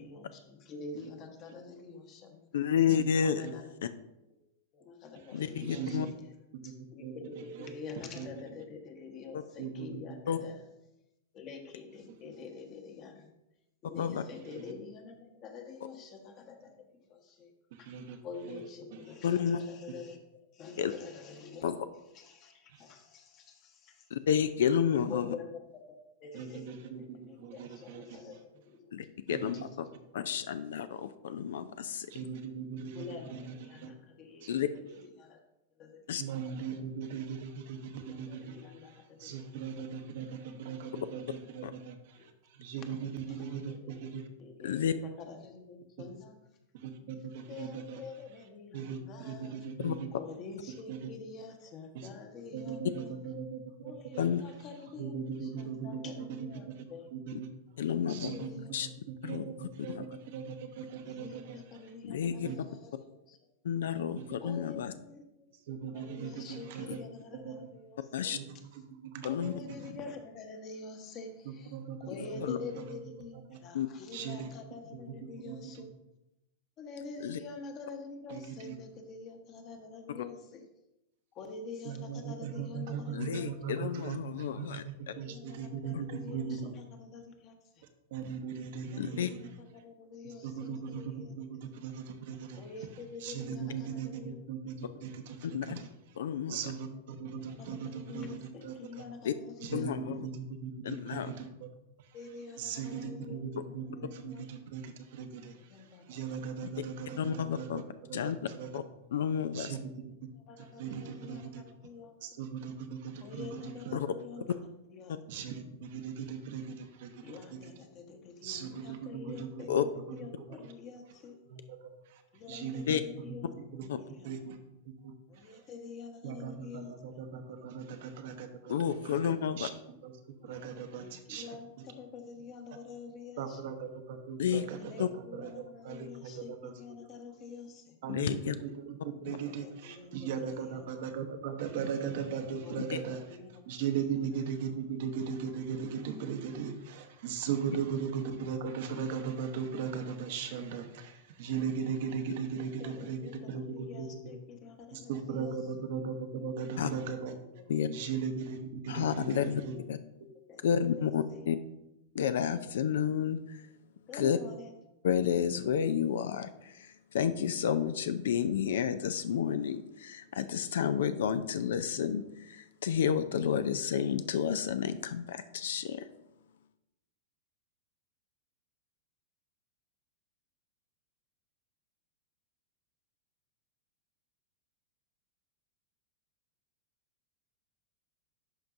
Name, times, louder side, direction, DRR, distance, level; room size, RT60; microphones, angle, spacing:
voice 1, 0.0-2.4 3.2-3.7 4.7-6.1 6.6-10.5 11.3-13.3 13.8-16.7 17.1-17.5 17.8-17.9 18.2-20.2 20.5-21.7 22.2-23.9 25.1-25.5 25.9-28.9 32.9-34.5 35.2-35.4 35.8-36.0 38.0-39.5 42.2-42.3 43.3-44.0 44.4-46.4 47.0-49.6 50.1-53.1 53.8-57.1 57.9-58.7 61.0-63.4 64.4-65.2 65.9-68.3 69.2-71.8 72.0-75.9 76.8-80.6 81.3-83.5 85.1-87.5 88.9-91.7 92.5-94.4 97.2-99.9 102.1-104.4 105.5-106.4 109.7-109.8 110.3-112.4 113.2-114.4 114.9-115.1 117.2-119.9 120.1-121.3 122.3-123.5 124.1-124.4 125.3-126.9 127.2-127.3 127.6-128.3 130.4-130.7 131.0-133.7 134.8-135.0 135.3-138.0 139.4-140.8 142.6-142.7 143.0-143.6 143.9-144.2 152.8-155.6 156.4-156.7 157.4-157.6 159.3-159.8 160.5-160.6 161.3-161.4 164.1-164.7, left 4 dB, 40° left, 4 dB, 1.2 m, -47 dB
voice 2, 2.5-3.5 3.8-3.9 5.3-6.1 9.3-9.4 10.3-10.4 13.9-14.2 19.2-19.6 20.8-20.9 21.6-21.8 24.1-25.4 28.9-29.9 30.1-32.1 34.5-34.7 36.1-36.2 41.6-41.7 44.6-44.9 49.8-50.0 54.2-54.4 57.8-58.4 58.7-58.9 59.2-60.1 62.0-62.5 63.6-64.9 66.9-67.0 68.1-68.4 69.2-69.5 72.2-72.6 73.7-73.9 77.2-77.4 80.1-80.2 83.1-85.1 85.9-86.0 89.0-89.3 95.4-95.8 96.2-96.7 99.2-99.3 99.7-100.3 100.8-101.3 106.6-106.7 107.2-107.8 108.1-108.8 109.1-109.8 113.9-114.1 119.7-119.9 122.9-123.0 123.9-124.0 128.7-129.7 134.4-134.7 135.0-135.1 138.1-138.6 139.3-139.4 142.8-143.0 156.8-156.9 157.7-157.9 158.9-159.6 159.9-160.0 160.6-161.6 162.1-163.7 164.1-164.4 165.0-176.1, left 8 dB, 70° left, 12 dB, 0.4 m, -31 dB
voice 3, 5.6-6.0 6.6-6.7 7.0-7.1 7.5-7.7 8.2-8.3 9.6-10.2 17.8-18.2 18.5-18.6 26.3-28.2 29.3-29.5 32.1-33.1 33.3-33.9 34.4-34.6 36.2-38.6 39.2-41.2 41.5-41.9 42.6-44.2 46.8-48.0 48.7-49.9 50.9-51.1 51.9-52.1 52.5-53.0 53.4-54.2 55.0-56.7 57.1-57.5 58.1-58.5 59.2-59.4 59.8-59.9 60.3-61.6 62.4-62.5 65.7-67.0 67.4-67.7 68.3-68.4 69.0-69.3 71.5-72.4 72.9-73.0 73.5-73.6 74.1-74.5 75.2-75.9 78.3-78.8 81.8-86.7 88.1-89.4 90.2-92.6 93.2-95.9 96.5-99.0 99.7-101.3 102.6-103.8 104.2-105.5 106.1-107.7 108.1-108.2 108.6-108.7 109.5-109.8 110.6-111.6 112.2-114.0 115.3-117.6 118.4-119.6 120.4-120.5 121.5-121.6 122.5-122.8 124.2-124.6 125.0-125.1 125.5-125.6 126.2-129.2 129.6-129.7 130.0-131.5 133.4-135.1 135.4-135.5 135.8-136.7 138.0-143.2 143.7-154.3 154.9-157.3 157.9-159.7, right 7 dB, 60° right, 6 dB, 0.9 m, -38 dB
11.5 x 4.5 x 2.6 m, 0.92 s
hypercardioid pair, 100°, 0 cm